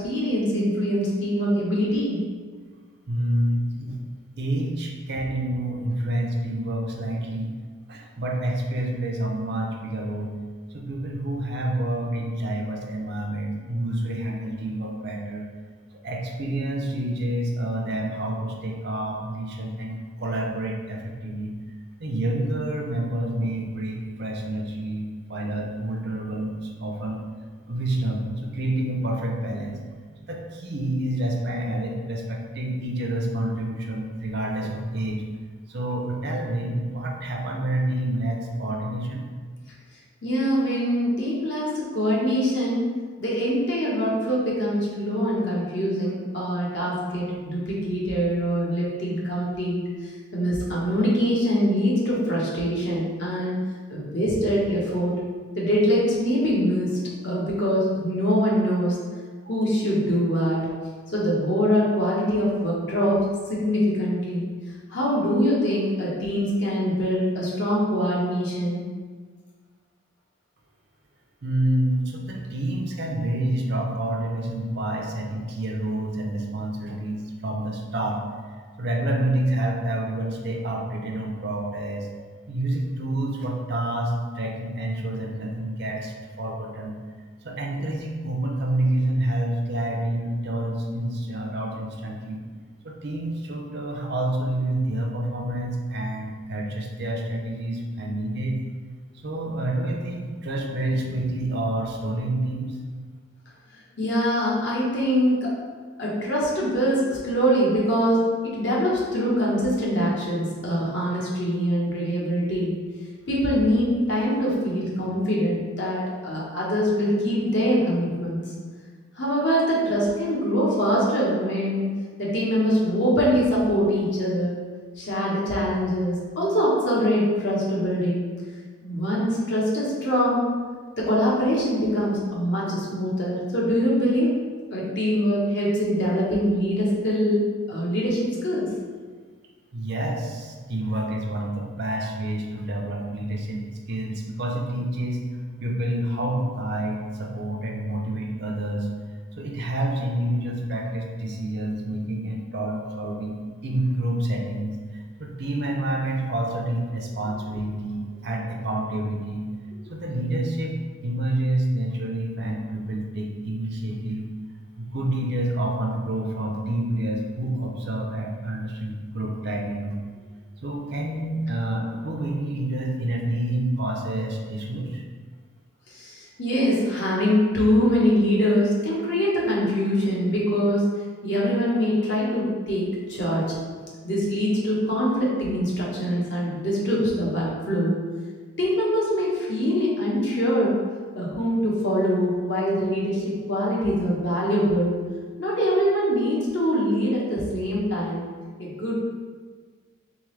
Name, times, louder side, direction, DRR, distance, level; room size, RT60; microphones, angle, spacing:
voice 1, 0.0-2.2 40.2-42.8 43.2-49.8 50.3-53.5 53.9-55.2 55.5-57.0 57.2-59.0 59.4-60.6 61.1-63.2 63.5-64.5 64.9-68.8 104.0-105.5 106.0-112.8 113.3-118.5 119.1-121.9 122.2-124.6 125.0-128.3 128.8-130.4 131.0-134.3 134.7-137.4 137.7-138.7 175.9-180.9 181.2-183.6 184.0-188.0 188.6-190.7 191.1-195.0 195.4-198.2 198.6-199.1, equal, 55° left, -5 dB, 1.1 m, -23 dB
voice 2, 3.1-4.0 4.4-7.5 7.9-10.3 10.7-15.5 16.0-21.6 22.0-27.2 27.7-29.8 30.2-35.2 35.7-39.3 71.4-78.2 78.5-82.1 82.5-87.0 87.4-92.4 92.8-98.6 99.2-102.7 139.7-145.2 145.6-148.9 149.4-159.5 159.9-160.7 161.0-164.3 164.8-170.0 170.6-175.0, right 1 dB, 50° right, 1 dB, 0.6 m, -28 dB
3.8 x 3.6 x 3.2 m, 1.5 s
head